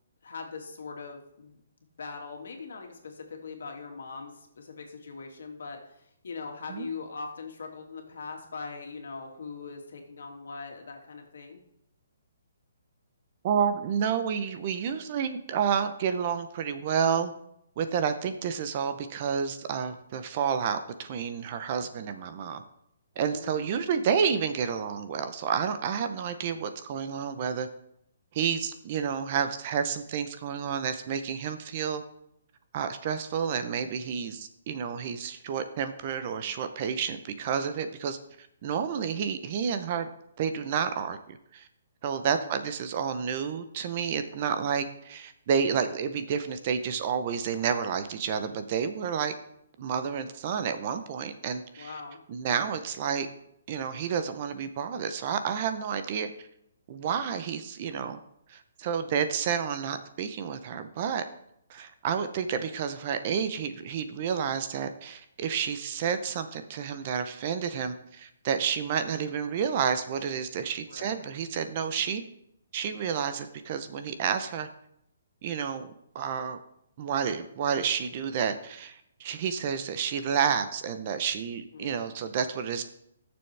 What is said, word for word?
had this sort of battle, maybe not even specifically about your mom's specific situation, but you know, have Mhm. you often struggled in the past by, you know, who is taking on what, that kind of thing? Um, no, we we usually uh, get along pretty well with it. I think this is all because of the fallout between her husband and my mom. And so usually they even get along well. So I don't I have no idea what's going on, whether he's, you know, has has some things going on that's making him feel uh, stressful, and maybe he's, you know, he's short-tempered or short patient because of it. Because normally he he and her, they do not argue. So that's why this is all new to me. It's not like they like it'd be different if they just always they never liked each other, but they were like mother and son at one point, and Wow. now it's like, you know, he doesn't want to be bothered. So I, I have no idea why he's, you know, so dead set on not speaking with her. But I would think that because of her age, he'd he'd realize that if she said something to him that offended him, that she might not even realize what it is that she said. Right. But he said, no, she she realizes because when he asked her, you know, uh, why did why did she do that? She, he says that she laughs and that she, you know, Mm. so that's what it is.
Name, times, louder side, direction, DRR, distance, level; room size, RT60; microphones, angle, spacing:
voice 1, 0.2-1.6 2.0-11.6 23.3-23.7 42.3-42.6 51.8-52.2 70.9-71.3 81.7-82.1, left 4 dB, 70° left, 2 dB, 2.1 m, -41 dB
voice 2, 13.4-17.3 17.8-22.6 23.2-27.7 28.3-32.0 32.7-40.1 40.4-41.7 42.0-49.3 49.8-51.9 52.3-53.3 53.7-56.3 56.9-58.2 58.5-61.2 61.7-72.2 72.7-74.7 75.4-76.6 77.0-82.8, right 7 dB, 30° right, 10 dB, 0.5 m, -30 dB
15.0 x 6.9 x 3.3 m, 0.76 s
hypercardioid pair, 175°, 0 cm